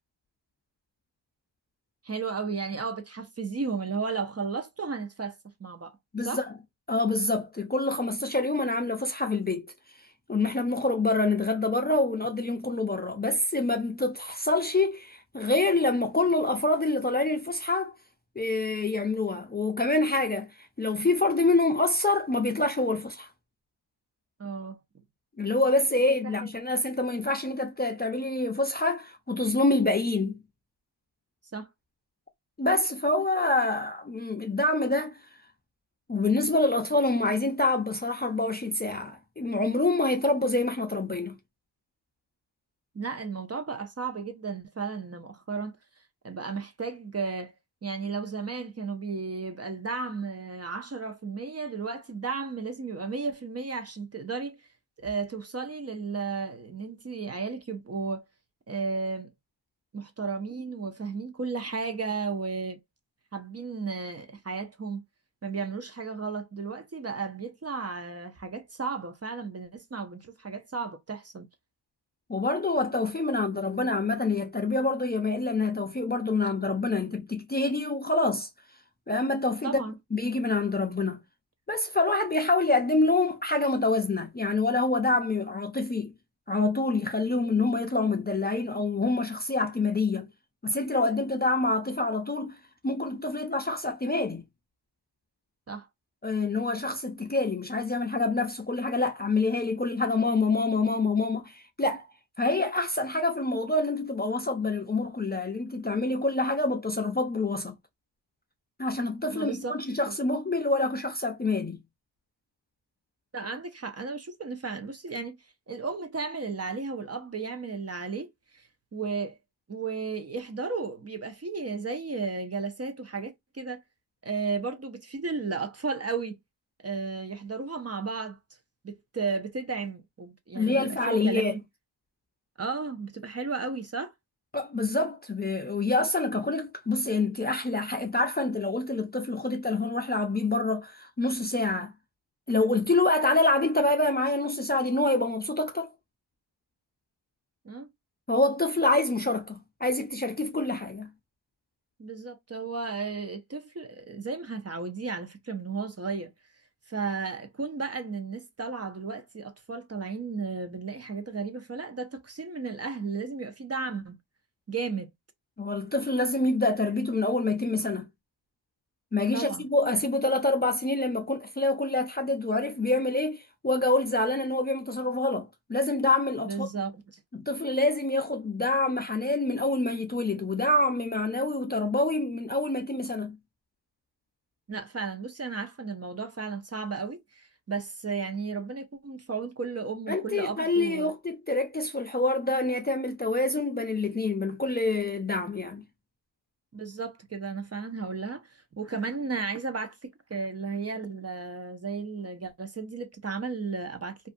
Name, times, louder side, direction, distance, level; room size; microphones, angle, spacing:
voice 1, 2.0-5.3 5.6-6.0 6.2-6.4 24.4-24.8 26.2-26.5 31.5-31.7 42.9-45.8 46.2-47.5 47.8-54.6 55.0-58.2 58.7-59.3 59.9-62.8 63.3-65.0 65.4-71.5 79.6-80.0 95.7-95.9 109.3-109.8 110.1-110.2 113.3-115.4 115.7-118.3 118.5-118.6 118.9-119.4 119.7-123.8 124.2-126.4 126.8-128.4 128.8-131.6 132.6-134.1 147.6-147.9 152.0-156.3 156.9-164.2 164.7-165.1 169.3-169.7 176.5-177.0 184.7-191.1 196.7-204.2, right 4 dB, 35° right, 0.5 m, -34 dB
voice 2, 6.1-6.4 6.9-9.7 10.3-18.0 18.4-23.3 25.4-30.4 32.6-35.2 36.1-41.3 72.3-78.5 79.1-79.8 80.1-81.2 81.7-86.1 86.5-90.3 90.6-92.6 92.8-94.4 96.2-102.1 102.4-107.7 108.8-111.8 130.5-131.5 134.5-141.9 142.5-145.9 148.3-151.1 165.6-168.0 169.1-176.7 177.3-183.4 190.1-195.8, left 2 dB, 20° left, 0.4 m, -26 dB
2.4 x 2.4 x 2.5 m
wide cardioid pair, 120°, 46 cm